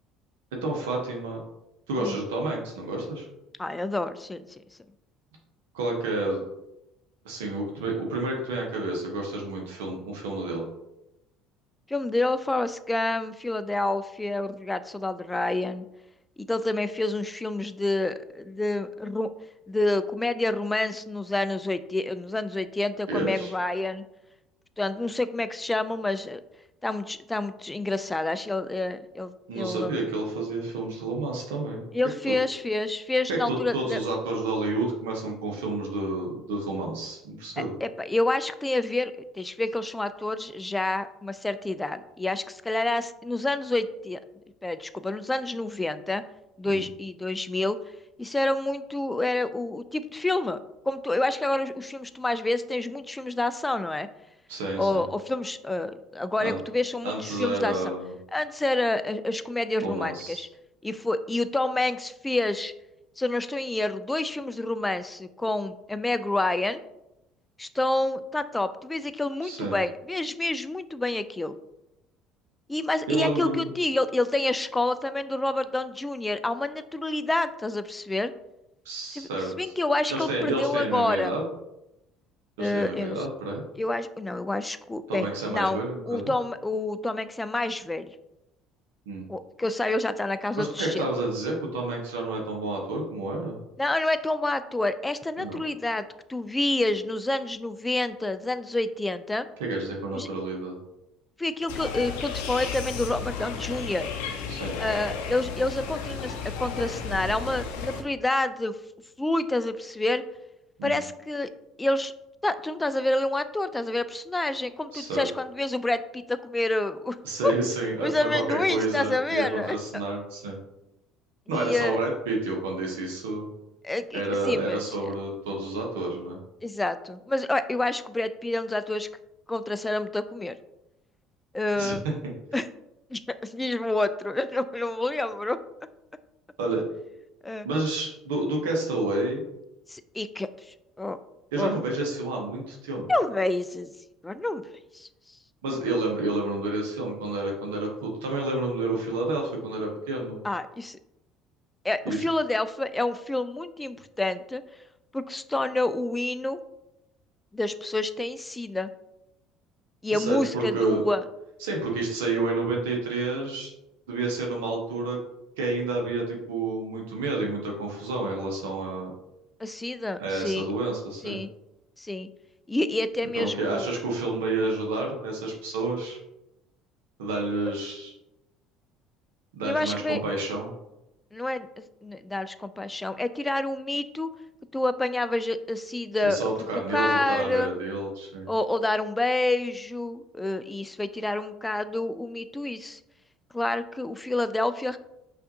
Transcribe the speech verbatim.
Então, Fátima, tu gostas de Tom Hanks, não gostas? Ai, adoro, sim, sim, sim. Qual é que é, assim, o, que te vem- o primeiro que te vem à cabeça? Gostas muito de filme, um filme dele? Filme dele, Forrest Gump, Filadélfia, O Resgate do Soldado Ryan. E que ele também fez uns filmes de, de, ro- de comédia romance nos anos oitenta, nos anos oitenta com a Meg Vês? Ryan. Portanto, não sei como é que se chamam, mas está muito, está muito engraçado. Acho que ele, eh, ele, Não ele, sabia que ele fazia filmes de romance também. ele Porquê que, tu, fez, fez, fez porquê na que to- altura. todos os atores de Hollywood começam com filmes de, de romance? Não percebo. Epá, eu acho que tem a ver, tens que ver que eles são atores já com uma certa idade. E acho que se calhar há- nos anos oitenta, espera, desculpa, nos anos noventa dois, Hum. e dois mil, isso era muito, era o, o tipo de filme. Como tu- eu acho que agora os, os filmes que tu mais vês, tens muitos filmes de ação, não é? Sim, sim. Ou, ou filmes, ah, agora que An- tu vês são muitos Antes filmes de ação. era Antes era a- as comédias romance. românticas. E, foi, e o Tom Hanks fez, se eu não estou em erro, dois filmes de romance com a Meg Ryan. Estão, tá top. Tu vês aquilo muito Sim. bem. Vês mesmo muito bem aquilo. E, mas, Eu e é aquilo que eu te lembro-me. digo, ele, ele tem a escola também do Robert Downey júnior Há uma naturalidade, estás a perceber? Se, se Certo. bem que eu acho que Eles ele têm, eles perdeu têm a mesma agora. idade? Eles têm a Eh, eu mesma não sei. idade, peraí. Eu acho, não, eu acho que, o- Tom bem, Hanks é mais não, velho que o ele? Tom, o Tom Hanks é mais velho. Hum. O, que eu sei, ele já está na casa Mas dos tu que é que estavas sessenta. a dizer? Que o Tom Hanks já não é tão bom ator como era? Não, não é tão bom ator. Esta Não. O naturalidade que tu vias nos anos noventa, dos anos oitenta. que é que queres dizer com naturalidade? Foi aquilo que, eu eh, que eu te falei também do Robert Downey júnior Sim. Ah, eles, eles a, contra, a contracenar, há uma naturalidade fluida, estás a perceber? Parece Hum. que eles. Tá, tu não estás a ver ali um ator, estás a ver a personagem. Como tu disseste Certo. quando vês o Brad Pitt a comer uh, Sim, sim. os A, a qualquer amendoins, estás coisa a e a ver? contracenar, sim. Não era E, só o eh, Brad Pitt, eu quando disse isso eh, era, sim, era mas. sobre todos os atores, não é? Exato. Mas ó, eu acho que o Brad Pitt é um dos atores que contracenaram muito a comer. Uh, Sim. Diz-me outro, eu não, não me lembro. Olha, Uh, mas do, do Castaway, se- e que. Oh, eu já não oh, vejo esse filme há muito tempo. não vejas, Igor, não vejas. Mas eu lembro, eu lembro-me de ver esse filme quando era, quando era puto. Também lembro-me de ver o Filadélfia quando era pequeno. Ah, isso. É, o E, Philadelphia é um filme muito importante porque se torna o hino das pessoas que têm SIDA. E a Sério, música porque. do. uh, Sim, porque isto saiu em noventa e três, devia ser numa altura que ainda havia tipo muito medo e muita confusão em relação a, A SIDA, a essa sim, doença, sim. sim, sim. E, e até Então, o quê? Achas mesmo. que o filme ia ajudar essas pessoas? Dar-lhes Eu dar-lhes acho mais que vai- compaixão? não é dar-lhes compaixão, é tirar o mito que tu apanhavas a a E SIDA só por tocar neles ou estar à beira tocar. deles? Sim. Ou, ou dar um beijo, eh, e isso vai tirar um bocado o mito isso. Claro que o Philadelphia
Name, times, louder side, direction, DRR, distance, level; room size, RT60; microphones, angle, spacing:
voice 1, 0.6-1.4 1.9-3.3 5.7-6.4 7.2-10.6 23.1-23.5 29.5-31.8 33.3-37.7 46.7-46.8 54.5-55.0 56.4-56.6 57.0-58.1 59.8-60.4 69.4-69.8 73.1-73.7 78.8-79.7 80.1-81.4 82.6-83.6 85.1-86.3 89.1-89.2 90.6-93.5 95.4-95.6 99.6-100.8 104.5-104.8 110.8-111.0 114.9-115.3 117.2-120.6 121.5-123.5 124.1-126.4 131.8-131.9 136.6-136.8 137.6-139.4 141.5-143.1 145.6-150.4 152.0-152.3 160.1-161.0 161.6-163.7 164.1-165.2 165.6-169.1 170.2-171.4 173.3-176.2 177.2-178.1 179.5-180.7 186.2-188.5, right 2 dB, 80° right, 0 dB, 0.7 m, -29 dB
voice 2, 3.6-4.5 11.9-15.9 16.5-19.3 19.7-24.0 24.8-26.4 26.8-30.0 31.9-34.0 37.8-44.2 44.6-46.2 46.6-47.8 48.2-50.6 50.9-54.1 54.8-57.8 58.3-60.5 60.8-62.7 63.2-66.8 67.6-71.6 72.7-78.3 79.1-79.3 79.6-81.4 82.6-83.2 83.8-85.8 86.1-88.1 89.3-91.1 93.8-96.0 96.3-99.5 100.1-100.3 101.4-104.1 104.8-108.7 109.2-110.2 110.8-111.5 111.8-112.1 112.4-117.2 117.4-117.5 118.0-119.8 121.5-122.0 123.8-125.0 126.6-129.1 129.5-130.6 131.5-132.0 132.5-132.7 133.1-135.6 137.4-137.7 139.9-140.5 141.0-141.2 141.6-141.7 143.1-143.9 144.2-144.6 144.9-145.1 150.4-151.0 151.8-154.6 155.1-156.6 157.5-158.9 160.0-161.2 169.6-170.7 171.2-171.5 172.0-172.3 172.7-173.9 177.7-177.8 179.6-180.2 181.3-184.3 184.7-186.4 186.9-187.7 188.5-193.0 193.5-195.0, left 2 dB, 15° left, 12 dB, 0.3 m, -28 dB
assorted birds, 101.7-108.0, left 6 dB, 75° left, 0.5 m, -33 dB
5.6 x 2.5 x 2.7 m, 0.89 s
hypercardioid pair, 65°, 0 cm